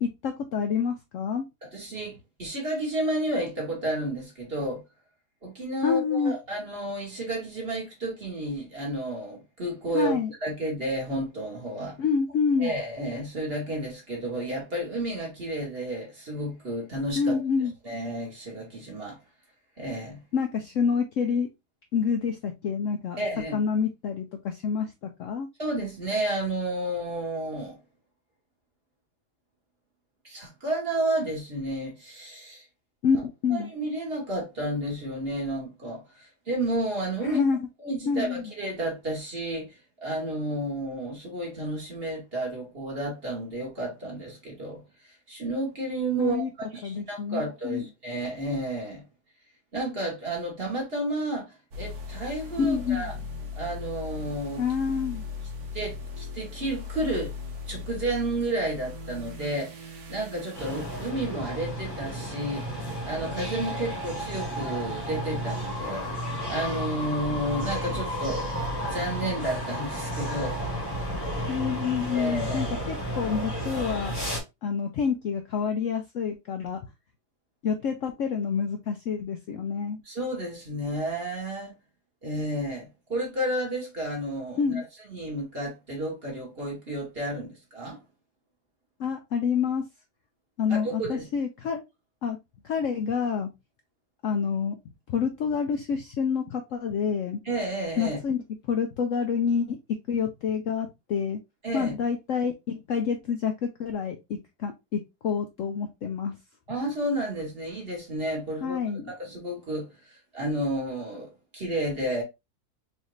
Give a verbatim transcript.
行ったことありますか？私、石垣島には行ったことあるんですけど、沖あ縄は、あの、石垣島行くときに、あの、空港へあ、はい。降りただけで、本島の方は。うんうん。ええ、ええそれだけですけど、やっぱり海が綺麗ですごく楽しうんかったでうん。すね、石垣島。えなんかシュノーケリングでしたっけ？なんえ、かええ、魚見たりとかしましたか？そうですね、あの魚はですね、うんあんまうん。り見れなかったんですよね、なんか。でも、あの、海、海自体はうん綺麗だったし、あのすごい楽しめた旅行だったのでよかったんですけど、シュノーケリングはああ、んまりしよかったですなかね。ったですね。ええなんか、あの、たまたま、え、台うんう風が、あん。ので、来て、き来る直前ぐらいだったので、なんかちょっと海も荒れてたし、あの、風も結構強く出てたので、あのーなんかちょっと残念だったんですけど、うんうんうんうん。なんかえ結構向こうは、あの、天気が変わりやすいから、予定立てるの難しいですよね。そうですね。ええこれからですか、あの、うん。夏に向かってどっか旅行行く予定あるんですか？あ、あります。ああ、の、どこです？私、かあ、彼が、あの、ポルトガル出身の方で、ええ夏にポルトガルに行く予定があって、まあ、ええええええ。だいたいいっかげつ弱くらい行くか行こうと思ってます。ああ、そうなんですね。いいですね。ポルトガルはい。なんかすごく、あの、綺麗で、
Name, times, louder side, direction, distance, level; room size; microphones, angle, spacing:
voice 1, 0.0-1.4 5.8-6.3 9.9-10.3 12.0-12.7 17.2-17.7 20.3-21.5 21.9-23.2 23.5-24.9 25.2-25.5 33.0-33.7 37.2-37.6 38.1-38.5 46.2-46.5 46.8-47.8 52.6-53.1 54.6-55.2 71.5-74.1 74.6-76.8 77.6-80.0 84.6-84.8 89.0-89.8 90.6-91.8 92.2-92.4 92.6-93.5 94.2-94.8 95.1-97.4 98.0-98.4 98.7-99.8 100.1-101.4 101.7-106.3 108.6-109.1, left 6 dB, 70° left, 0.8 m, -27 dB
voice 2, 1.6-4.8 5.4-12.0 12.6-17.4 17.8-19.2 19.8-20.2 23.2-23.5 25.6-27.8 30.2-32.7 33.5-37.4 37.8-49.0 49.7-53.2 53.6-54.6 55.7-57.3 57.7-62.7 63.0-68.4 68.9-70.6 72.1-72.7 80.1-81.8 82.2-84.8 85.1-88.0 90.7-91.3 97.5-98.2 101.6-101.9 106.7-108.8 109.1-112.2, right 1 dB, 40° right, 1.8 m, -31 dB
sound 1, 51.7-61.1, left 4 dB, 70° right, 1.5 m, -38 dB
sound 2, 60.5-74.4, equal, 15° left, 1.1 m, -32 dB
4.3 x 2.8 x 3.1 m
omnidirectional pair, 1.7 m